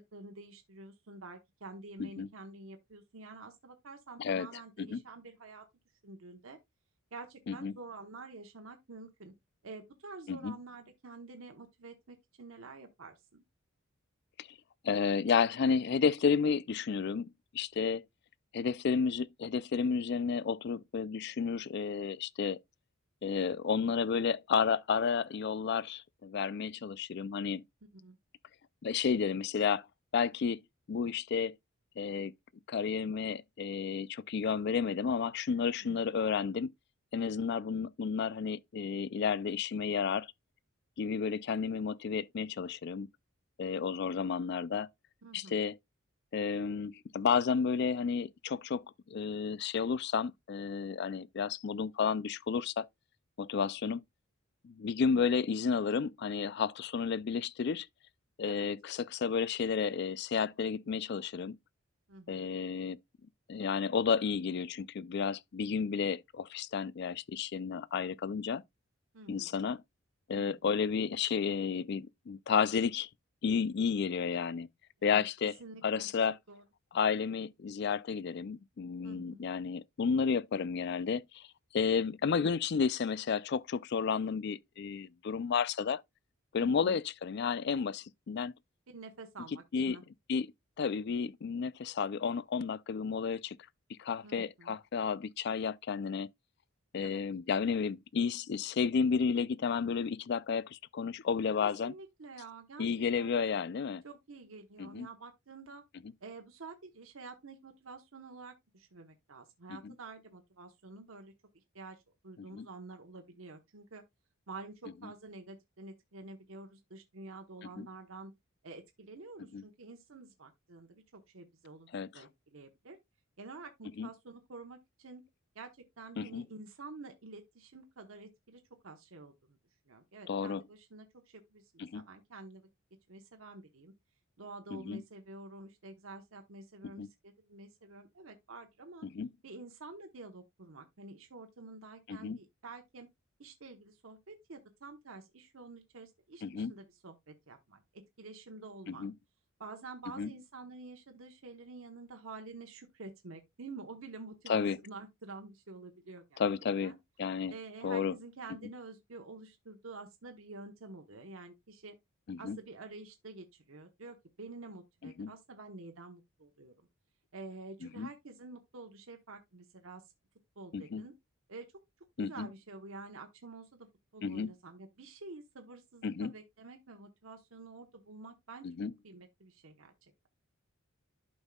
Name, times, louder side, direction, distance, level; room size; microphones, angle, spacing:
voice 1, 0.0-5.7 6.0-6.6 7.1-9.3 9.6-13.4 28.0-28.2 35.8-36.1 43.8-43.9 45.2-45.6 55.1-55.3 58.4-58.7 62.1-62.5 69.1-69.5 70.3-70.8 75.0-76.1 76.5-76.6 79.0-79.5 86.6-87.0 88.9-90.0 94.2-94.7 97.0-97.2 101.6-102.9 103.2-103.4 104.0-105.8 106.2-111.3 111.7-114.0 114.5-118.3 118.6-121.9 122.1-123.0 123.4-125.2 125.5-129.6 129.9-132.6 133.1-133.9 134.4-139.1 139.4-143.1 143.4-149.1 149.6-156.4 156.8-157.0 157.5-162.0 162.4-166.9 167.3-170.0 170.6-171.1 171.5-171.7 172.2-173.9 174.1-178.7 179.0-180.3, right 3 dB, 75° right, 1.0 m, -49 dB
voice 2, 14.8-18.0 18.5-22.6 23.2-27.6 28.8-29.9 30.1-30.6 30.9-31.6 32.0-32.3 32.7-36.7 37.1-40.3 41.0-43.1 43.6-44.9 45.3-45.8 46.3-52.9 53.4-54.0 54.6-57.9 58.4-61.6 62.3-63.0 63.5-68.6 69.3-69.8 70.3-73.1 73.4-74.7 75.0-75.5 75.8-76.4 76.9-81.5 81.7-86.0 86.5-88.5 89.7-90.0 90.3-90.5 90.8-93.6 94.0-96.3 96.9-101.9 102.8-104.0 104.8-105.1 109.7-109.9 112.5-112.7 115.0-115.1 117.8-117.9 119.5-119.6 121.9-122.2 124.0-124.1 126.2-126.5 130.3-130.6 131.8-132.0 134.7-135.0 136.8-137.1 139.1-139.3 142.1-142.4 146.4-146.7 148.9-149.1 150.2-150.3 154.5-154.8 156.4-157.5 157.8-158.1 162.3-162.6 165.0-165.3 167.8-168.1 170.7-171.0 172.2-172.5 174.2-174.5 176.0-176.3 178.6-178.9, left 6 dB, 50° left, 0.4 m, -32 dB
11.5 x 5.4 x 2.2 m
head